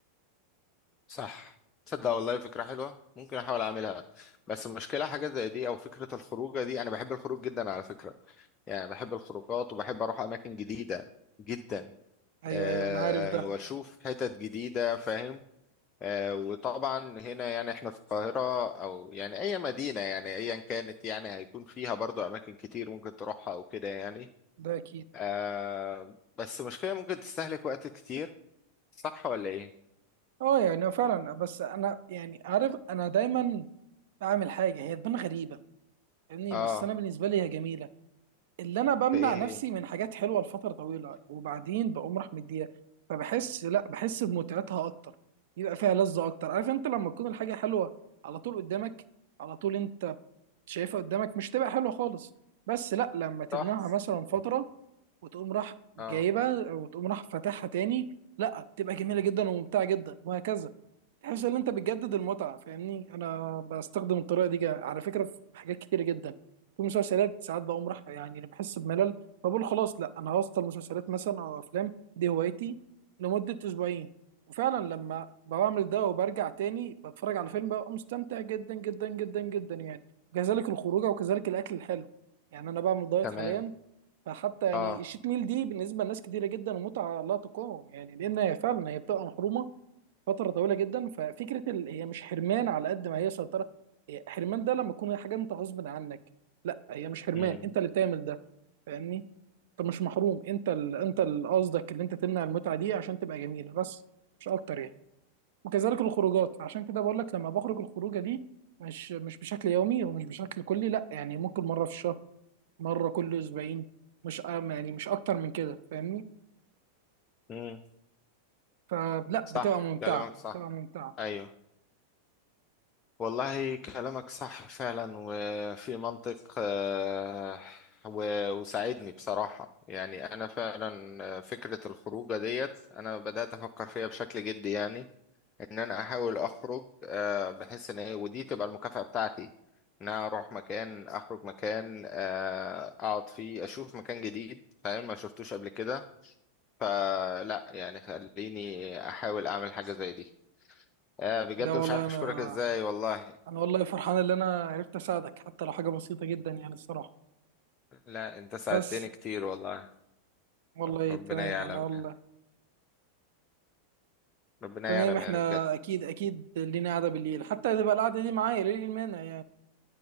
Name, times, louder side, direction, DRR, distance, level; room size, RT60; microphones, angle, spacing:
voice 1, 1.1-1.5 1.9-11.0 11.5-11.9 12.5-15.4 16.0-24.3 25.1-28.3 28.9-29.7 36.5-36.9 39.1-39.6 53.5-53.7 56.0-56.2 83.2-83.6 84.7-85.0 97.3-97.6 117.5-117.8 119.5-120.5 121.2-121.5 123.2-135.0 135.7-139.5 140.0-144.6 144.8-146.3 146.8-150.3 150.7-150.8 151.2-153.3 158.1-159.9 161.1-162.0 164.6-165.6, left 7 dB, 25° left, 6 dB, 0.4 m, -35 dB
voice 2, 12.4-13.4 24.6-25.0 30.4-33.7 34.2-35.6 36.3-37.9 38.6-42.7 43.1-44.9 45.6-47.9 48.2-48.9 49.4-50.2 50.7-52.3 52.7-54.7 55.3-55.7 56.1-58.1 58.4-60.7 61.2-66.3 66.8-69.1 69.4-72.7 73.2-74.1 74.5-80.0 80.3-82.1 82.5-83.7 84.3-89.7 90.3-93.7 94.1-96.2 96.6-98.4 98.9-99.2 99.8-104.0 104.4-104.9 105.7-108.4 108.8-112.2 112.8-113.8 114.2-116.2 118.9-120.3 120.5-121.1 151.6-152.6 153.5-155.3 155.6-157.1 158.7-158.9 160.8-162.1 164.9-169.4, right 10 dB, 55° right, 14 dB, 0.4 m, -31 dB
9.3 x 4.2 x 5.1 m, 0.84 s
figure-of-eight pair, 90°, 0 cm